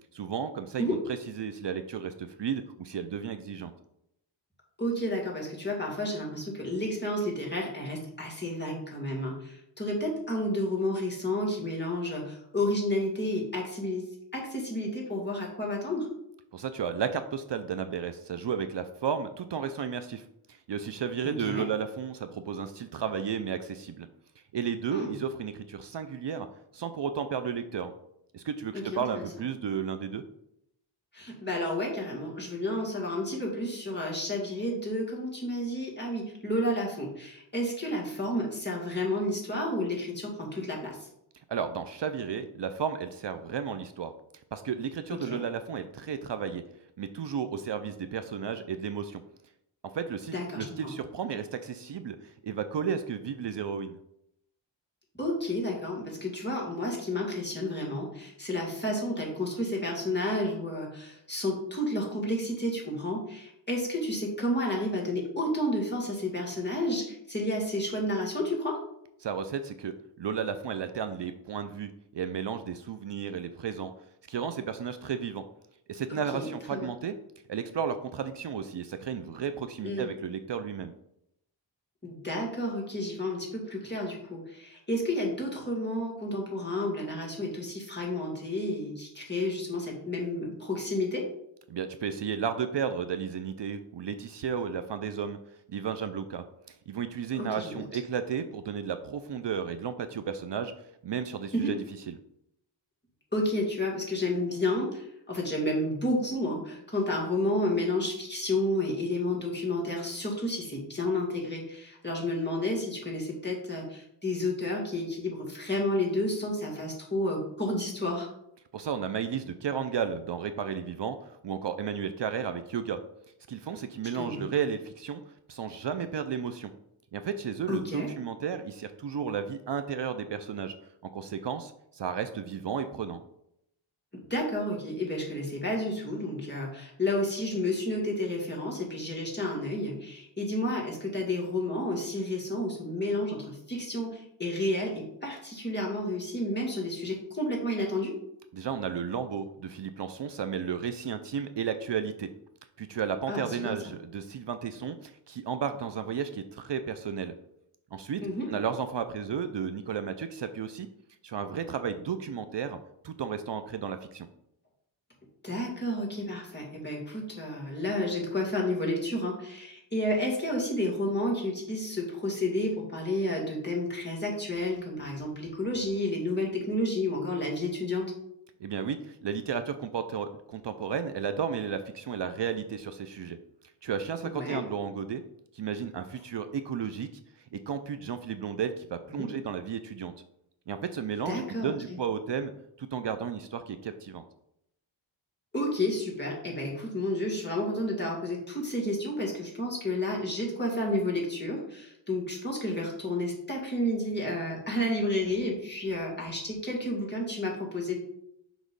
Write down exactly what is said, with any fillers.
Souvent, comme ça, ils Mmh vont te mh. préciser si la lecture reste fluide ou si elle devient exigeante. OK, d'accord, parce que tu vois, parfois, j'ai l'impression que l'expérience littéraire, elle reste assez vague quand même, hein. Tu aurais peut-être un ou deux romans récents qui mélangent originalité et accibilis accessibilité pour voir à quoi m'attendre? Pour ça, tu as La carte postale d'Anna Berès, ça joue avec la forme tout en restant immersif. Il y a aussi Chaviré de OK. Lola Lafont, ça propose un style travaillé mais accessible. Et les deux, ils offrent une écriture singulière sans pour autant perdre le lecteur. Est-ce que tu veux que je te OK, parle un peu intéressant. plus de l'un des deux? Bah, alors ouais, carrément. Je veux bien en savoir un petit peu plus sur, heu, Chaviré de comment tu m'as dit? Ah oui, Lola Lafont. Est-ce que la forme sert vraiment l'histoire ou l'écriture prend toute la place? Alors, dans Chaviré, la forme, elle sert vraiment l'histoire. Parce que l'écriture de OK, Lola Lafont est très travaillée, mais toujours au service des personnages et de l'émotion. En fait, le style, d'accord, le je style comprends. surprend mais reste accessible et va coller à ce que vivent les héroïnes. OK, d'accord. Parce que tu vois, moi, ce qui m'impressionne vraiment, c'est la façon dont elle construit ses personnages ou, heu, sans toute leur complexité, tu comprends? Est-ce que tu sais comment elle arrive à donner autant de force à ses personnages? C'est lié à ses choix de narration, tu crois? Sa recette, c'est que Lola Lafont, elle alterne les points de vue et elle mélange des souvenirs et les présents, ce qui rend ses personnages très vivants. Et cette OK, narration très bien. fragmentée, elle explore leurs contradictions aussi, et ça crée une vraie proximité Mmh. avec le lecteur lui-même. D'accord, OK, j'y vois un petit peu plus clair du coup. Et est-ce qu'il y a d'autres romans contemporains où la narration est aussi fragmentée et qui créent justement cette même proximité? Eh bien, tu peux essayer L'Art de perdre d'Alice Zénité ou Laetitia ou La fin des hommes d'Ivan Jamblouka. Ils vont utiliser une OK, je narration note. éclatée pour donner de la profondeur et de l'empathie aux personnages, même sur des sujets Mmh. difficiles. OK, tu vois? Parce que j'aime bien, en fait, j'aime même beaucoup, hein, quand un roman, heu, mélange fiction et éléments documentaires, surtout si c'est bien intégré. Alors je me demandais si tu connaissais peut-être, heu, des auteurs qui équilibrent vraiment les deux sans que ça fasse trop, heu, cours d'histoire? Pour ça, on a Maïlis de Kerangal dans Réparer les vivants ou encore Emmanuel Carrère avec Yoga. Ce qu'ils font, c'est qu'ils Je mélangent le connais. réel et la fiction sans jamais perdre l'émotion. Et en fait, chez eux, le OK. documentaire, il sert toujours la vie intérieure des personnages. En conséquence, ça reste vivant et prenant. D'accord, OK. Et ben, je connaissais pas du tout, donc heu, là aussi, je me suis noté tes références et puis j'irai jeter un œil. Et dis-moi, est-ce que tu as des romans aussi récents où ce mélange entre fiction et réel est particulièrement réussi, même sur des sujets complètement inattendus? Déjà, on a le Lambeau de Philippe Lançon, ça mêle le récit intime et l'actualité. Puis tu as La Ah, Panthère des c'est bien ça. Neiges de Sylvain Tesson qui embarque dans un voyage qui est très personnel. Ensuite, on a Mmh. Leurs enfants après eux de Nicolas Mathieu qui s'appuie aussi sur un vrai travail documentaire tout en restant ancré dans la fiction. D'accord, OK, parfait. Et ben, écoute, heu, là, j'ai de quoi faire niveau lecture, hein. Et heu, est-ce qu'il y a aussi des romans qui utilisent ce procédé pour parler, heu, de thèmes très actuels, comme par exemple l'écologie, les nouvelles technologies ou encore la vie étudiante? Eh bien oui, la littérature comporte- contemporaine, elle adore mêler la fiction et la réalité sur ces sujets. Tu as Chien cinquante et un de Ouais. Laurent Godet qui imagine un futur écologique et Campus de Jean-Philippe Blondel qui va plonger Mmh. dans la vie étudiante. Et en fait, ce mélange, il D'accord, donne du OK. poids au thème tout en gardant une histoire qui est captivante. OK, super. Et ben, écoute, mon Dieu, je suis vraiment contente de t'avoir posé toutes ces questions parce que je pense que là, j'ai de quoi faire niveau lecture. Donc je pense que je vais retourner cet après-midi, heu, à la librairie et puis, heu, acheter quelques bouquins que tu m'as proposés.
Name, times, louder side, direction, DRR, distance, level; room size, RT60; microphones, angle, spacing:
voice 1, 0.1-1.0 1.4-3.7 16.5-24.1 24.5-26.5 26.7-27.9 28.3-30.2 41.5-44.1 44.5-46.6 47.0-49.2 49.9-54.0 69.2-73.9 74.3-75.4 75.9-77.1 77.5-80.9 91.7-95.4 95.7-100.7 101.0-101.8 102.1-102.2 118.7-123.0 123.5-125.2 125.5-126.7 127.1-130.7 131.0-133.2 148.5-152.3 152.8-157.3 157.9-158.2 158.5-160.9 161.2-162.8 163.0-164.3 178.6-183.4 183.8-185.2 185.5-187.1 187.5-190.1 190.7-192.5 192.8-194.2, right 7 dB, 60° right, 10 dB, 0.5 m, -33 dB
voice 2, 4.8-16.1 21.2-21.7 24.9-25.2 28.7-29.3 31.1-41.1 45.1-45.4 50.3-50.9 55.2-68.8 76.3-76.9 79.8-80.1 82.0-91.3 97.3-97.9 101.5-101.8 103.3-118.3 124.1-124.4 127.7-128.1 134.1-148.2 153.3-153.8 158.2-158.5 165.4-178.1 184.2-184.7 189.1-189.3 191.3-192.0 195.5-208.0, left 1 dB, 20° left, -3 dB, 2.2 m, -31 dB
6.1 x 3.0 x 5.2 m, 0.77 s
wide cardioid pair, 45°, 47 cm